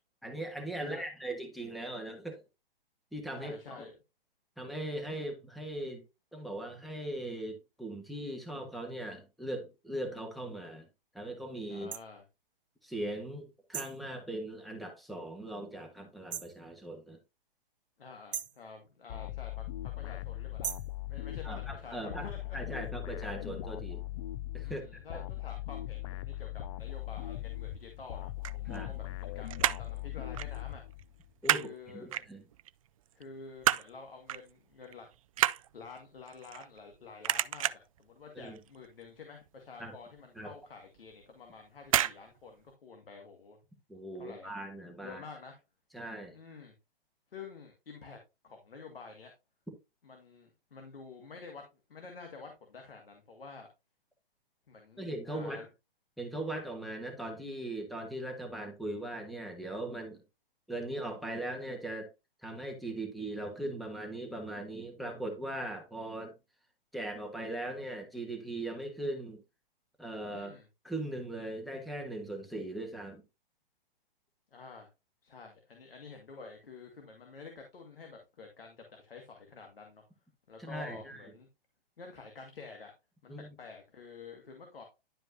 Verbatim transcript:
อันนี้อันนี้อันแรกเลยจริงๆแล้วนะที่ทำให้ใช่ใช่ทำให้ให้ให้ต้องบอกว่าให้กลุ่มที่ชอบเขาเนี่ยเลือกเลือกเขาเข้ามาทำให้เขามีอ่าเสียงข้างมากเป็นอันดับสองรองจากพรรคพลังประชาชนนะอ่าอ่าอ่าใช่พรรคพรรคประชาชนหรือเปล่าไม่ไม่ใช่พรรคอ่าพรรคประชาชน เออพรรคใช่ใช่พรรคประชาชนโทษที อืมถ้าถ้าถามความเห็นนี่เกี่ยวกับนโยบายเงินหมื่นดิจิตอลนะผมผมมองว่าแบบเป็นการตำน้ำพริกละลายแม่น้ำอ่ะโอ้คือผมเห็นด้วยนะคือเหมือนเราเอาเงินเงินหลักล้านล้านล้านหลายหลายล้านมากอะสมมติว่าแจกอืมหมื่นหนึ่งใช่ไหมประชาครับกรที่มันเข้าครับข่ายเกณฑ์เนี่ยก็ประมาณห้าสิบสี่ล้านคนก็คูณไปโอ้โหโอ้โหเท่าไหร่อ่ะบานอ่ะจำนบานวนมากนะใช่อืมซึ่ง Impact ของนโยบายเนี้ยมันมันดูไม่ได้วัดไม่ได้น่าจะวัดผลได้ขนาดนั้นเพราะว่าเหมือนก็เห็นเขาวัดอ่าเห็นเขาวัดออกมานะตอนที่ตอนที่รัฐบาลคุยว่าเนี่ยเดี๋ยวมันเงินนี้ออกไปแล้วเนี่ยจะทำให้ จี ดี พี เราขึ้นประมาณนี้ประมาณนี้ปรากฏว่าพอแจกออกไปแล้วเนี่ย จี ดี พี ยังไม่ขึ้นเอ่ออืม ครึ่งหนึ่งเลยได้แค่หนึ่งส่วนสี่ด้วยซ้อ่าใช่อันนี้อันนี้เห็นด้วยคือคือเหมือนมันไม่ได้กระตุ้นให้แบบเกิดการจับจ่ายใช้สอยขนาดนั้นเนาะแล้ำใช่วก็เหมือนใช่เงื่อนไขการแจกอ่ะมันอืมแปลกๆคือคือเมื่อก่อน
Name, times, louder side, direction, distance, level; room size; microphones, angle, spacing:
voice 1, 0.2-2.4 3.1-3.8 4.6-6.0 6.3-10.9 11.1-11.9 12.8-17.2 21.4-22.3 22.5-24.0 24.5-25.2 28.7-28.9 31.4-31.7 31.9-32.4 38.3-38.6 39.8-39.9 40.3-40.5 43.9-45.2 45.9-46.4 55.0-55.7 56.2-60.2 60.7-62.1 62.4-66.3 66.9-69.4 70.0-70.5 70.8-73.2 80.6-81.3 83.3-83.5, right 1 dB, ahead, 1.5 m, -39 dB
voice 2, 3.3-3.9 11.7-12.2 18.0-20.7 21.1-22.8 24.6-30.8 31.5-32.1 33.1-35.1 35.7-43.6 44.2-44.5 45.0-45.6 46.3-46.7 47.3-48.2 48.4-49.3 50.0-51.6 51.9-53.7 54.7-55.7 70.3-70.6 74.5-74.9 75.2-80.0 80.5-81.5 82.0-82.9 83.2-84.8, left 4 dB, 75° left, 2.0 m, -49 dB
Metal Grate Floor Hit Pickaxe Hammer Thingy Hard Great Hall, 11.9-12.1 13.7-14.0 16.3-16.6 18.3-18.6 20.6-20.9, right 9 dB, 70° right, 0.8 m, -38 dB
sound 1, 19.1-31.3, left 14 dB, 35° left, 0.5 m, -40 dB
sound 2, 28.2-29.2 29.5-30.0 30.3-30.6 30.8-31.7 32.1-32.7 33.1-33.9 34.3-34.5 34.8-36.9 37.2-38.0 38.4-38.8 39.0-39.1 39.5-39.6 40.0-40.1 41.0-41.2 41.8-42.2 42.5-42.6, right 12 dB, 40° right, 0.4 m, -30 dB
11.0 x 5.1 x 2.7 m
hypercardioid pair, 130°, 29 cm